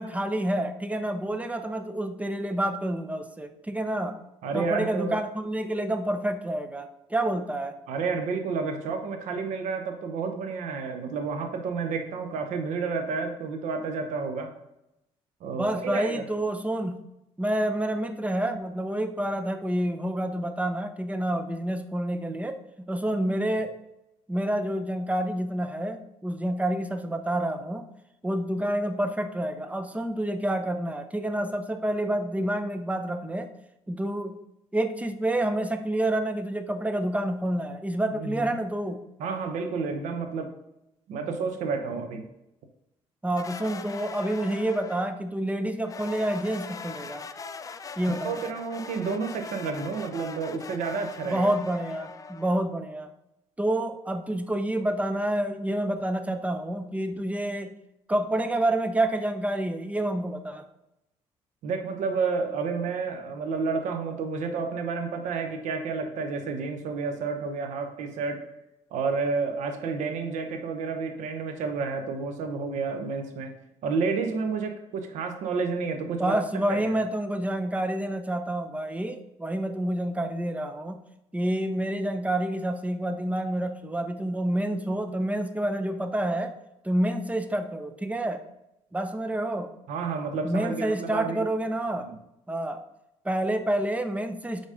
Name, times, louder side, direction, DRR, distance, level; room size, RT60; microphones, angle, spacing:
voice 1, 0.0-4.2 4.5-7.7 15.5-17.0 17.4-23.7 24.3-27.8 28.2-33.5 33.9-34.4 34.7-39.0 43.2-47.3 48.0-48.5 51.3-53.1 53.6-57.7 58.1-60.6 76.2-81.0 81.3-86.5 86.8-88.4 88.9-89.7 90.4-92.1 92.5-92.8 93.2-94.7, right 1 dB, 10° right, 8 dB, 0.7 m, -28 dB
voice 2, 4.4-5.2 7.9-14.5 15.4-16.2 38.2-38.6 39.2-40.6 41.1-42.2 48.2-51.5 61.6-68.5 68.9-73.5 73.8-76.4 76.7-76.9 89.9-91.5 92.0-92.2, right 4 dB, 85° right, 6 dB, 0.9 m, -30 dB
sound 1, 43.3-45.2 45.8-52.6, left 5 dB, 30° left, 0.4 m, -41 dB
5.2 x 4.0 x 5.0 m, 0.86 s
cardioid pair, 90°, 12 cm